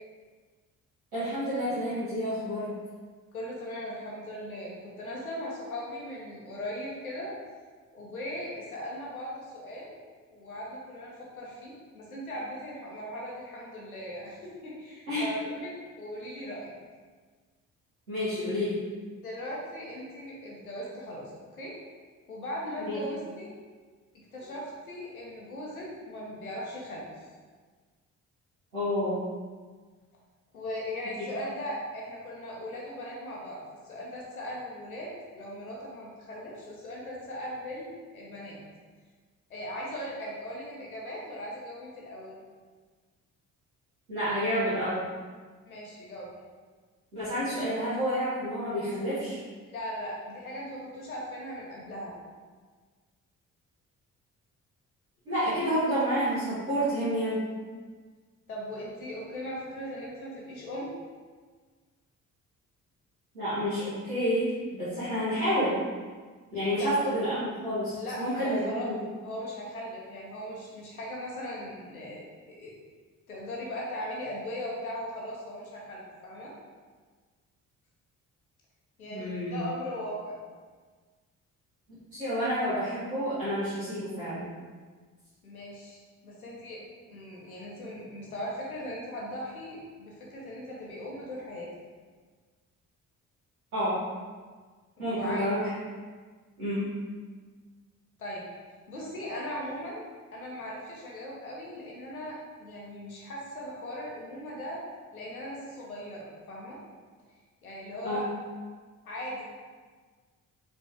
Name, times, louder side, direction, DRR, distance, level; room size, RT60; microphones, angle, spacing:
voice 1, 1.1-2.7 15.1-15.2 18.1-18.8 22.9-23.0 28.7-29.2 44.1-45.0 47.1-49.4 55.2-57.4 63.3-65.8 66.5-69.0 79.1-79.6 82.1-84.4 93.7-94.0 95.0-95.7 96.6-97.0 108.0-108.2, equal, 85° right, -15 dB, 1.2 m, -29 dB
voice 2, 3.3-7.3 7.9-10.0 10.3-16.7 19.2-21.8 22.3-23.5 24.3-27.0 30.5-33.6 33.8-38.6 39.5-42.3 45.7-46.3 49.7-52.1 58.5-60.9 66.7-67.1 68.0-68.9 69.2-72.7 73.3-76.5 79.0-80.4 85.4-91.7 95.0-95.5 98.2-98.5 98.9-100.0 100.3-104.8 105.1-106.8 107.6-108.3 109.0-109.4, equal, 85° left, -4 dB, 0.7 m, -38 dB
4.2 x 3.4 x 3.3 m, 1.5 s
figure-of-eight pair, 40°, 42 cm